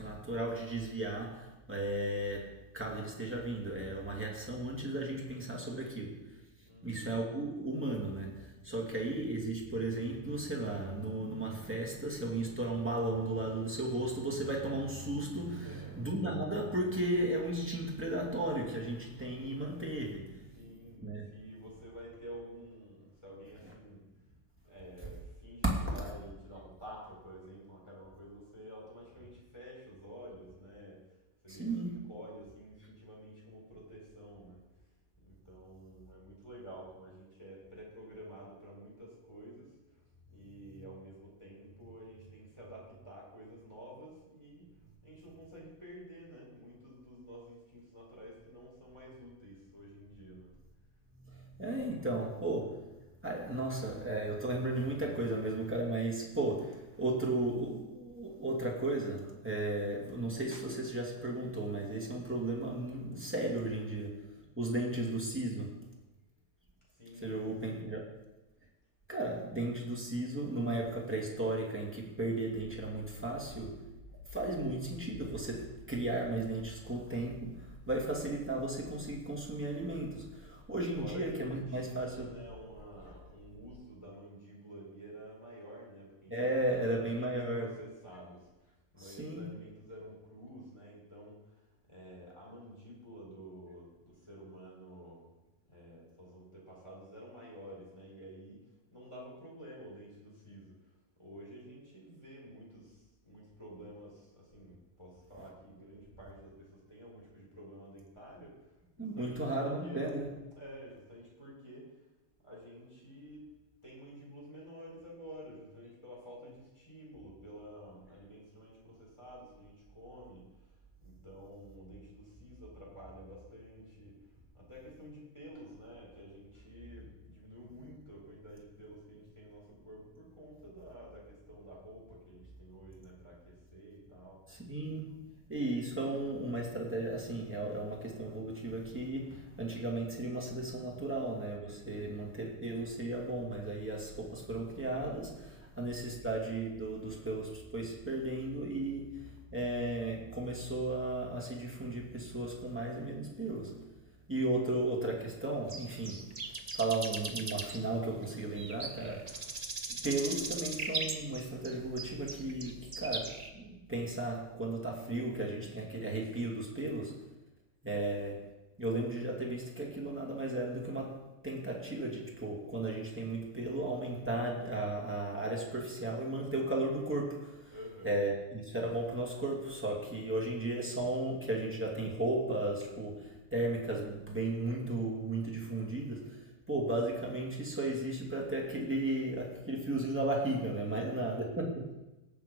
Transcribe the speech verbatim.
natural de desviar é, caso ele esteja vindo. É uma reação antes da gente pensar sobre aquilo. Isso é algo humano, né? Só que aí existe, por exemplo, sei lá, no, numa festa, se alguém estourar um balão do lado do seu rosto, você vai tomar um susto do nada, porque é um instinto predatório que a gente tem e manteve, né? E você vai ter algum, se alguém assim, é, finge que vai te dar um tapa, por exemplo, uma cara, uma coisa, você automaticamente fecha os olhos, né? Você encolhe assim, instintivamente como proteção, né? Então é muito legal como a gente é pré-programado para muitas coisas e ao mesmo tempo a gente tem que se adaptar a coisas novas e a gente não consegue perder, né, muitos dos nossos instintos naturais que não são mais úteis hoje em dia, né? É, então, pô, nossa, é, eu tô lembrando de muita coisa mesmo, cara, mas, pô, outro, outra coisa, é, não sei se você já se perguntou, mas esse é um problema sério hoje em dia, os dentes do siso. Sim. Você já ouviu pensar? Cara, dente do siso, numa época pré-histórica em que perder dente era muito fácil, faz muito sentido. Você criar mais dentes com o tempo vai facilitar você conseguir consumir alimentos. Hoje em dia, que é muito mais fácil. Né, uma, um uso da mandíbula ali era maior, né? Porque é, era bem maior. Processados. Sim. Os alimentos eram crus, né? Então, é, a mandíbula do, do ser humano, é, dos nossos antepassados eram maiores, né? E aí não dava problema o dente do siso. Hoje a gente vê muitos muitos problemas, assim, posso falar que grande parte das pessoas tem algum tipo de problema dentário. Muito raro não pega. É, justamente porque a gente tem mandíbulas menores agora, justamente pela falta de estímulo, pela alimentos extremamente processados que a gente come. Então, o dente do siso atrapalha bastante. Até a questão de pelos, né, que a gente diminuiu muito a quantidade de pelos que a gente tem no nosso corpo por conta da, da questão da roupa que a gente tem hoje, né, para aquecer e tal. Sim, e isso é um- uma estratégia, assim, é é uma questão evolutiva que antigamente seria uma seleção natural, né? Você manter pelo seria bom, mas aí as roupas foram criadas, a necessidade do- dos pelos foi se perdendo e é, começou a, a se difundir pessoas com mais e menos pelos. E outro, outra questão, enfim, falar um- uma final que eu consegui lembrar, cara, pelos também são uma estratégia evolutiva que, que, cara, pensar quando tá frio, que a gente tem aquele arrepio dos pelos, é, eu lembro de já ter visto que aquilo nada mais era do que uma tentativa de, tipo, quando a gente tem muito pelo, aumentar a, a área superficial e manter o calor do corpo. É, isso era bom pro nosso corpo, só que hoje em dia é só um, que a gente já tem roupas, tipo, térmicas bem muito, muito difundidas. Pô, basicamente só existe para ter aquele, aquele friozinho na barriga, né? Mais nada.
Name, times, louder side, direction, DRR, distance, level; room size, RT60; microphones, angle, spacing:
voice 1, 0.0-6.4 6.8-20.6 21.0-21.3 25.6-25.8 31.5-32.0 40.5-40.8 51.0-65.9 67.2-68.0 69.1-73.8 74.3-82.3 86.3-87.7 89.0-89.5 109.0-110.4 134.5-153.9 154.3-159.6 159.9-167.3 167.8-168.5 168.8-177.7 178.0-191.9, right 2 dB, 10° right, -3 dB, 2.5 m, -35 dB
voice 2, 6.6-7.2 15.4-16.0 20.4-24.1 24.6-31.2 31.4-34.6 35.2-40.0 40.3-44.7 45.0-50.5 66.9-67.4 67.7-68.0 80.9-95.3 95.7-98.6 98.9-112.1 112.4-113.4 113.8-120.7 121.0-134.4 141.8-142.4 177.7-178.2 190.9-191.5, equal, 20° left, -4 dB, 4.7 m, -51 dB
plane intercom tone, 72.5-83.7, left 1 dB, 80° left, 2.6 m, -53 dB
sound 1, 155.7-163.5, right 3 dB, 30° right, 1.0 m, -39 dB
17.5 x 7.1 x 5.4 m, 1.0 s
omnidirectional pair, 1.6 m